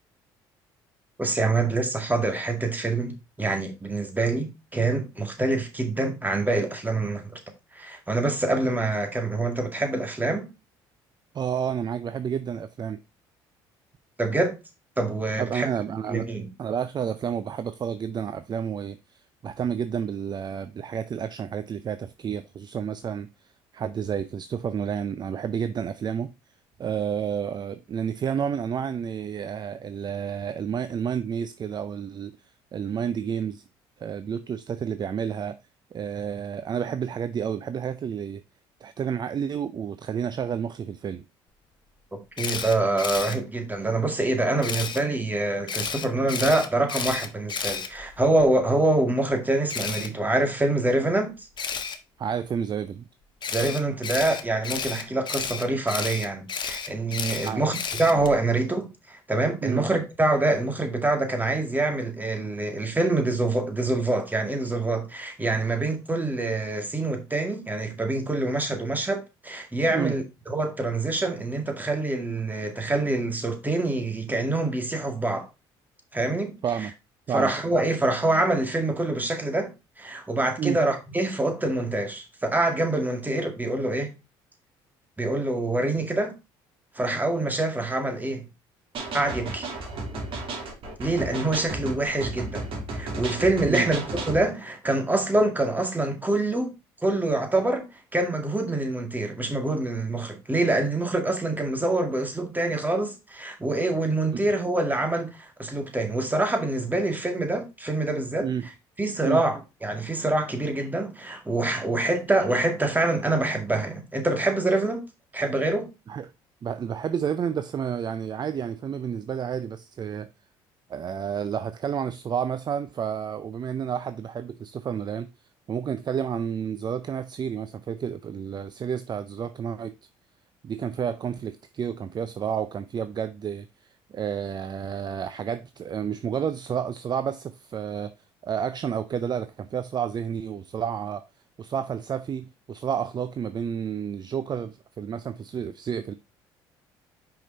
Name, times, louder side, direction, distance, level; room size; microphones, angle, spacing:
voice 1, 1.2-7.4 7.7-10.5 14.2-14.6 15.0-15.7 16.1-16.5 42.1-51.4 53.5-75.5 76.1-76.9 77.3-79.7 80.0-84.1 85.2-86.3 86.9-88.5 89.1-89.7 91.0-92.6 92.9-96.7 97.0-97.9 98.1-108.5 109.0-115.0 115.3-115.9, right 2 dB, 15° right, 2.1 m, -25 dB
voice 2, 11.3-13.0 15.4-16.3 16.6-23.3 23.7-26.3 26.8-32.4 32.7-33.6 34.0-35.6 35.9-38.4 38.8-41.2 52.2-53.0 57.4-57.6 59.6-59.8 69.9-70.2 76.6-76.9 77.3-77.5 80.6-80.8 93.6-93.9 104.3-104.4 108.4-108.7 109.2-109.4 116.1-116.3 116.6-120.3 120.9-125.3 125.7-129.9 130.6-133.7 134.1-138.1 138.4-141.2 141.6-146.1, right 8 dB, 40° right, 0.5 m, -30 dB
Camera, 42.4-43.3 44.6-45.0 45.7-48.4 49.7-50.1 51.6-52.0 53.4-58.4, left 6 dB, 45° left, 1.2 m, -31 dB
sound 1, 88.9-94.4, right 2 dB, 55° right, 2.8 m, -33 dB
5.7 x 5.2 x 4.2 m
supercardioid pair, 70°, 11 cm